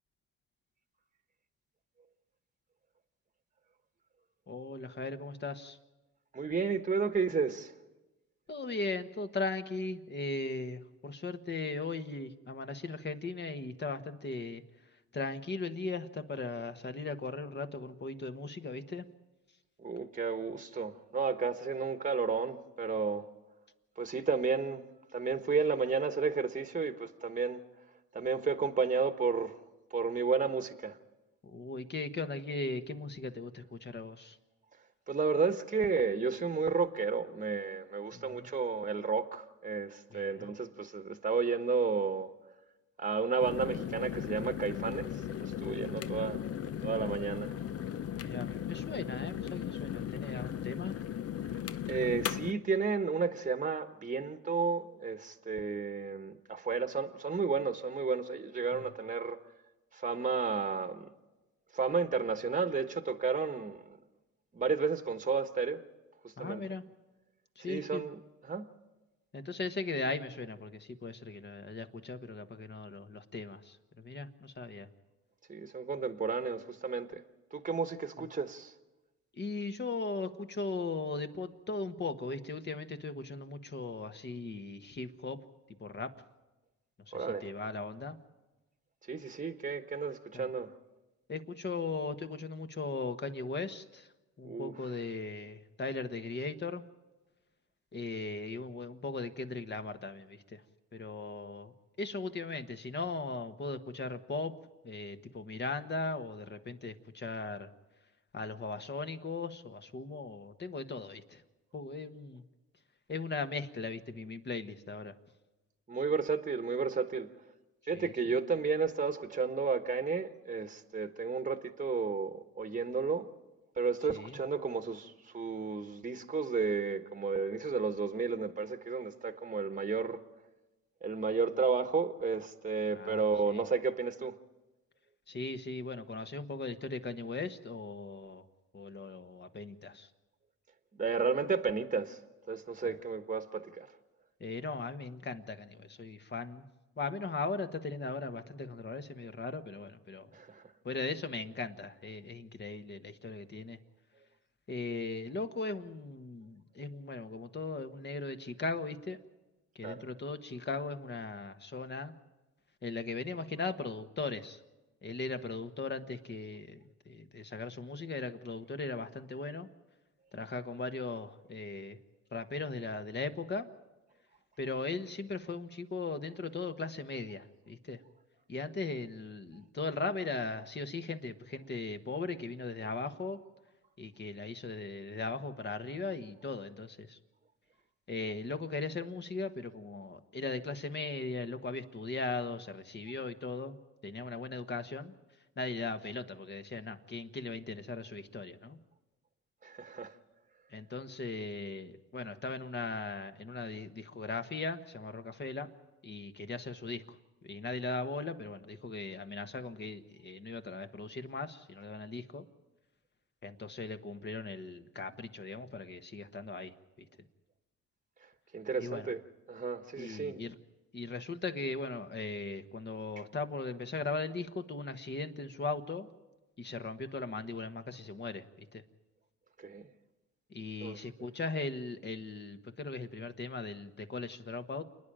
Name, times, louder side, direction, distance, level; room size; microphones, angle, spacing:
voice 1, 4.5-5.8 8.5-14.6 15.1-19.0 31.4-34.4 38.1-38.5 40.1-40.5 48.2-50.9 58.7-58.9 66.4-66.8 67.5-68.0 69.3-74.9 79.4-85.4 85.8-86.1 87.1-88.2 90.3-90.5 91.3-94.1 94.4-96.8 97.9-100.6 100.9-104.5 104.8-107.7 108.3-111.4 111.7-112.4 113.1-115.1 117.9-118.1 124.1-124.4 132.9-133.6 135.3-138.4 138.7-140.1 142.8-142.9 144.4-146.7 147.0-150.3 150.8-153.8 154.7-159.2 159.7-162.1 162.8-164.6 165.0-169.7 170.3-172.0 172.3-173.7 174.6-178.0 178.5-183.4 184.0-187.2 188.1-193.8 194.0-195.1 195.6-198.8 200.7-205.7 206.0-212.4 213.4-217.1 218.8-219.1 220.0-220.5 220.9-226.1 226.6-228.8 230.5-234.8, left 3 dB, 35° left, 1.4 m, -38 dB
voice 2, 6.3-7.7 19.8-23.3 24.0-24.8 25.1-27.6 28.1-29.6 29.9-31.0 35.1-42.3 43.0-46.4 46.8-47.5 51.9-59.4 59.9-61.1 61.7-63.8 64.5-65.8 66.2-66.6 67.7-68.7 75.5-77.2 77.5-78.7 87.1-87.5 89.1-90.7 94.4-94.7 115.9-117.3 117.9-123.3 123.8-130.2 131.0-134.3 141.0-142.2 142.5-143.9 150.3-150.7 159.8-160.1 199.6-200.1 218.5-219.2 219.5-220.4 229.6-229.8 230.8-231.3, right 5 dB, 25° right, 1.2 m, -32 dB
sound 1, 43.4-52.5, left 10 dB, 50° left, 0.7 m, -37 dB
28.5 x 10.0 x 8.9 m
cardioid pair, 80°, 30 cm